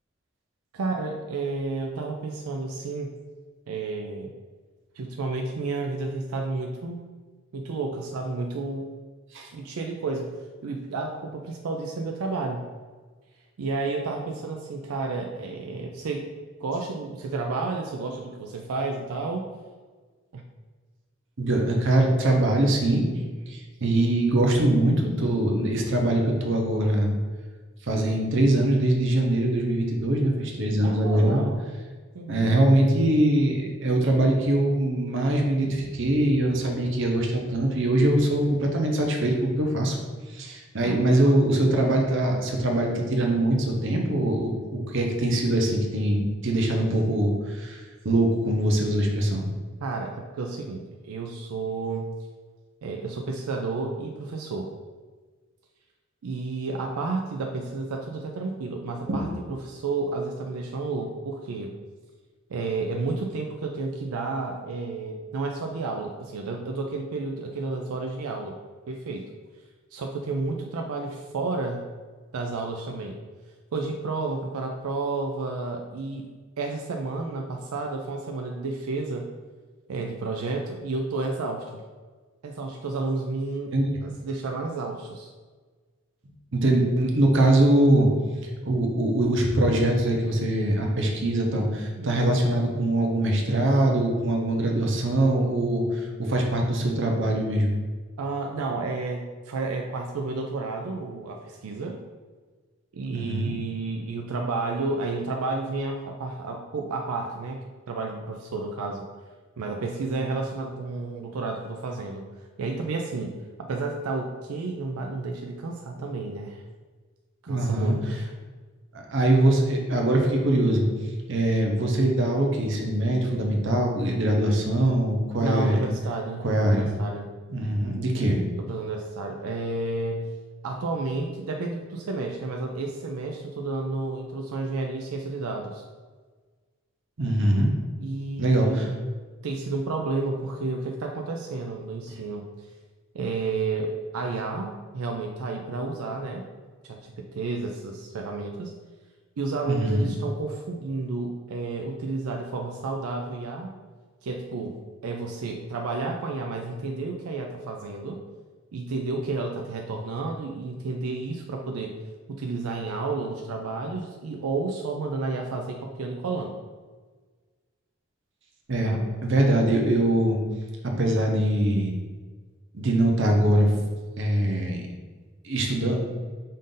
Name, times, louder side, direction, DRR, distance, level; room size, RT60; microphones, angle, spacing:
voice 1, 0.7-3.1 3.7-4.3 4.9-7.0 7.5-8.9 9.5-10.3 10.6-12.6 13.6-16.3 16.6-19.5 20.3-20.4 30.8-31.6 32.1-32.5 38.2-38.6 40.8-41.4 49.8-52.1 52.8-54.7 56.2-61.7 62.5-68.5 68.9-69.3 69.9-71.9 72.3-73.2 73.7-76.3 76.6-79.3 79.9-81.8 82.4-83.7 84.0-85.3 92.0-92.3 98.2-102.0 102.9-109.1 109.6-112.3 112.6-116.6 117.4-118.2 125.4-127.3 128.6-130.3 130.6-135.8 138.0-138.9 139.4-142.5 143.1-146.5 146.8-148.7 149.4-153.7 154.2-154.8 155.0-158.2 158.7-162.0 162.3-166.5 168.8-169.2, right 3 dB, 85° right, 2 dB, 0.4 m, -31 dB
voice 2, 21.4-23.0 23.5-27.1 27.9-31.4 32.3-40.0 40.3-49.4 59.1-59.2 83.7-83.8 86.5-88.1 88.6-97.7 103.1-103.5 117.5-118.0 119.1-120.9 121.3-125.8 126.4-126.9 127.5-128.4 137.2-137.7 138.4-138.9 149.7-150.1 168.7-168.9 169.2-170.4 170.8-172.0 172.7-173.7 174.2-174.8 175.4-176.0, right 1 dB, 60° right, 1 dB, 0.7 m, -22 dB
5.3 x 2.6 x 3.8 m, 1.4 s
head